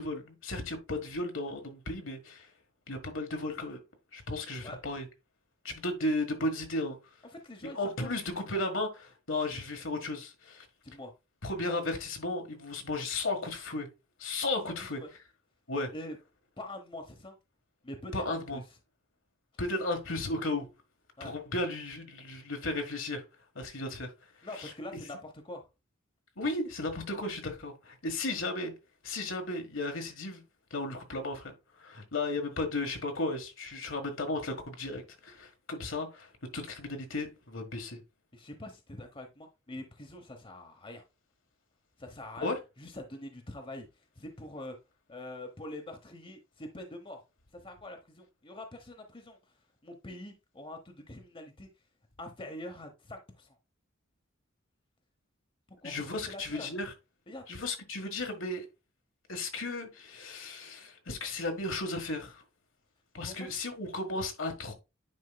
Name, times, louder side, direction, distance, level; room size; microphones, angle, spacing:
voice 1, 0.0-2.5 2.9-3.8 4.1-5.1 5.6-7.0 7.6-10.7 11.4-13.9 14.2-15.0 15.7-15.9 18.1-18.6 19.6-20.7 21.2-23.2 23.5-24.1 24.4-25.0 26.4-28.7 29.0-30.4 30.7-38.0 42.4-42.6 55.8-56.9 57.5-58.7 59.3-62.4 63.1-64.7, left 2 dB, 75° left, 1.5 m, -35 dB
voice 2, 7.4-8.1 10.8-11.1 14.6-14.7 15.0-15.1 15.9-16.2 16.6-17.3 17.8-18.6 21.2-21.4 24.4-25.6 38.3-41.0 42.0-42.5 42.8-43.9 44.2-44.8 45.1-47.2 47.5-49.4 49.8-51.7 52.2-53.6 55.7-55.9 56.3-56.7 57.3-57.4 63.2-63.5, left 1 dB, 25° left, 1.0 m, -44 dB
9.6 x 4.5 x 2.3 m
head